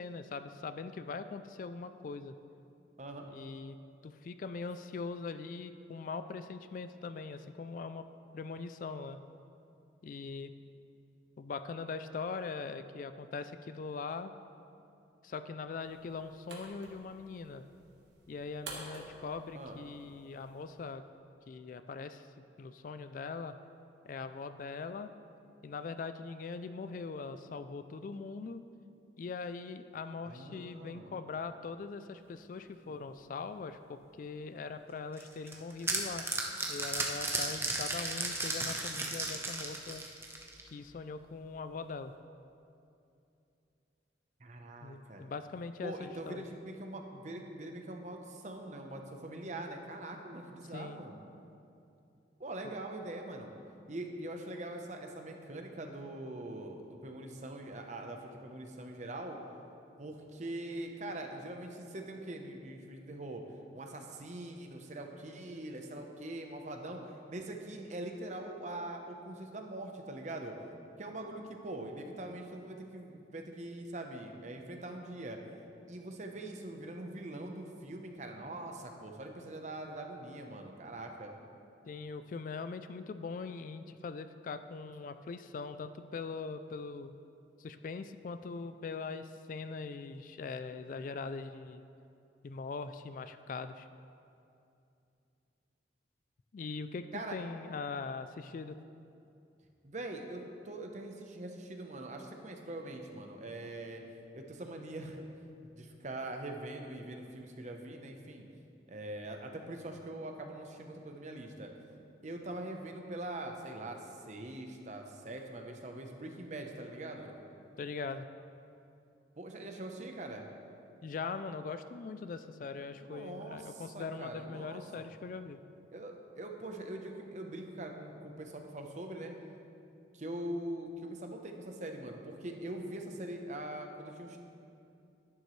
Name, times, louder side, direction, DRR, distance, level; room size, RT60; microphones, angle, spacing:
voice 1, 0.0-2.3 3.3-3.8 4.0-8.1 8.3-9.2 10.0-10.5 11.4-14.3 15.2-17.6 18.3-21.0 21.5-22.3 22.6-23.6 24.0-25.1 25.6-28.7 29.2-36.3 36.7-40.0 40.6-42.1 44.8-46.5 50.7-51.0 81.9-87.1 87.6-91.8 92.4-93.9 96.5-98.8 117.8-118.3 121.0-125.6, left 4 dB, 50° left, 11 dB, 0.3 m, -41 dB
voice 2, 3.0-3.3 19.5-19.8 30.2-31.2 32.8-33.0 44.4-45.2 45.8-51.1 52.4-53.5 53.9-59.4 60.0-63.4 63.7-67.0 67.3-70.6 71.0-75.4 75.9-81.3 97.1-97.4 99.8-104.0 104.3-105.2 105.8-108.5 108.9-111.7 112.2-117.4 119.4-120.4 123.0-125.1 125.9-129.3 130.1-134.4, right 1 dB, 40° right, 3 dB, 0.8 m, -43 dB
sound 1, 15.8-20.8, right 2 dB, 85° right, 1.4 m, -51 dB
sound 2, 35.2-40.7, right 2 dB, 15° right, 0.8 m, -35 dB
11.0 x 9.4 x 3.2 m, 2.6 s
head